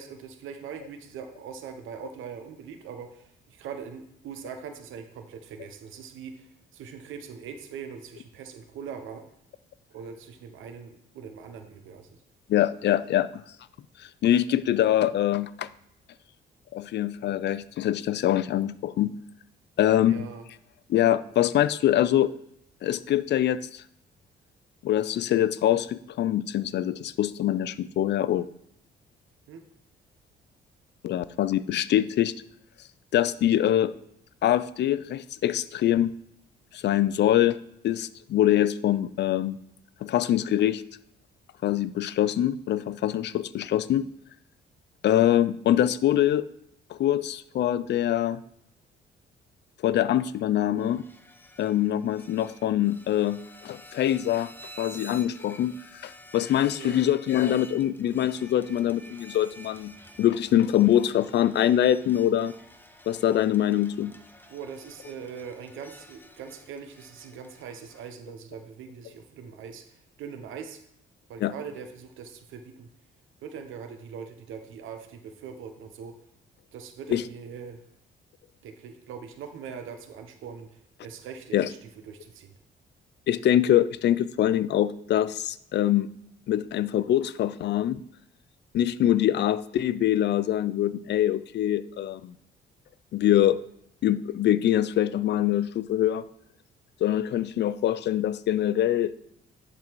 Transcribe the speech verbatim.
und das vielleicht mache ich mit dieser Aussage bei Outlier unbeliebt, aber gerade in den U S A kannst du es eigentlich komplett vergessen. Das ist wie zwischen Krebs und AIDS wählen und zwischen Pest und Cholera oder zwischen dem einen oder dem anderen Universum. Ja, ja, ja. Nee, ich gebe dir da äh, auf jeden Fall recht, sonst hätte ich das ja auch nicht angesprochen. Ähm, ja. ja, was meinst du, also es gibt ja jetzt, oder es ist ja jetzt rausgekommen, beziehungsweise das wusste man ja schon vorher, oder, hm? oder quasi bestätigt, dass die äh, AfD rechtsextrem sein soll, ist, wurde jetzt vom ähm, Verfassungsgericht quasi beschlossen oder Verfassungsschutz beschlossen. Äh, und das wurde kurz vor der, vor der Amtsübernahme ähm, noch, mal, noch von äh, Faeser quasi angesprochen. Was meinst du, wie sollte man damit um, wie meinst du, sollte man damit umgehen? Sollte man wirklich ein Verbotsverfahren einleiten oder was ist da deine Meinung zu? Boah, das ist äh, ein ganz, ganz ehrlich, das ist ein ganz heißes Eisen, also da bewegen die sich auf dünnem Eis, dünnem Eis, weil ja. gerade der Versuch, das zu verbieten, wird dann gerade die Leute, die da die AfD befürworten und so, das wird ich, dann, äh, glaube ich, noch mehr dazu anspornen, erst recht ja. den Stiefel durchzuziehen. Ich denke, ich denke vor allen Dingen auch, dass ähm, mit einem Verbotsverfahren nicht nur die AfD-Wähler sagen würden, ey, okay, ähm, Wir, wir gehen jetzt vielleicht nochmal eine Stufe höher, sondern könnte ich mir auch vorstellen, dass generell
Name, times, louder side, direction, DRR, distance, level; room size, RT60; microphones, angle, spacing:
voice 1, 0.0-9.2 9.9-12.2 20.0-20.5 29.5-29.6 56.8-57.0 64.5-70.8 71.3-72.9 73.4-76.2 76.7-77.8 78.6-82.5, right 6 dB, 85° right, 7 dB, 0.9 m, -42 dB
voice 2, 12.5-13.4 14.0-15.7 16.7-19.1 19.8-20.3 20.9-22.3 22.8-23.8 24.8-28.5 31.0-32.3 33.1-33.9 34.4-36.1 36.7-37.6 37.8-39.6 40.0-40.8 41.6-44.1 45.0-46.5 46.9-48.4 49.8-51.0 51.6-54.5 54.8-55.8 56.0-62.5 63.1-64.1 71.4-71.5 77.1-77.2 81.5-81.7 83.3-86.1 86.5-88.0 88.7-92.3 93.1-93.6 94.0-96.2 97.0-99.1, left 12 dB, 60° left, 16 dB, 0.4 m, -24 dB
sound 1, 50.8-68.1, equal, 10° left, 0.8 m, -50 dB
10.5 x 4.0 x 4.6 m, 0.75 s
cardioid pair, 90°, 20 cm